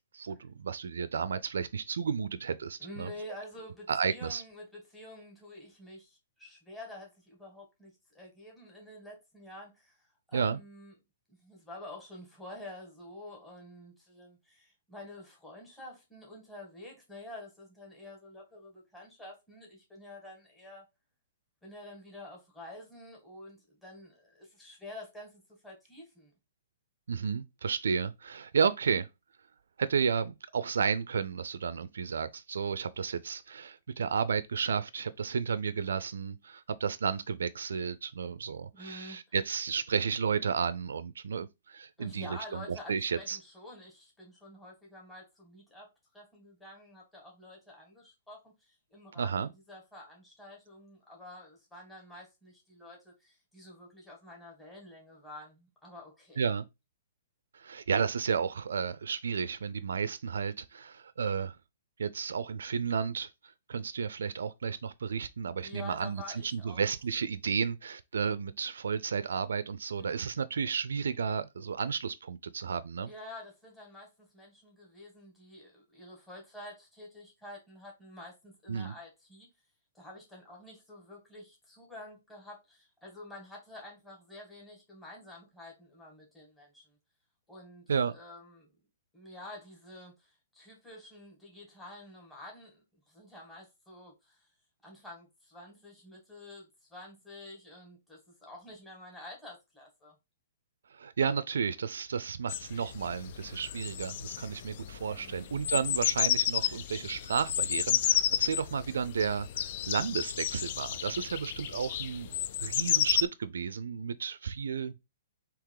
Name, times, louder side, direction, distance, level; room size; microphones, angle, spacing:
voice 1, 0.1-3.1 3.9-4.4 10.3-10.6 27.1-29.1 29.8-43.4 49.1-49.5 56.4-56.7 57.5-61.6 62.0-73.1 78.7-78.9 87.9-88.1 100.9-115.0, right 6 dB, 80° right, 0.4 m, -32 dB
voice 2, 2.8-10.9 11.4-20.8 21.6-26.3 38.7-39.4 42.0-45.9 46.1-56.5 65.6-66.8 70.0-70.3 73.1-79.5 79.9-87.0 87.5-88.7 89.1-94.5 94.8-100.1 105.2-105.6, left 1 dB, 5° left, 1.9 m, -49 dB
sound 1, 102.5-113.3, left 11 dB, 50° left, 0.4 m, -31 dB
3.8 x 2.9 x 4.6 m
hypercardioid pair, 130°, 0 cm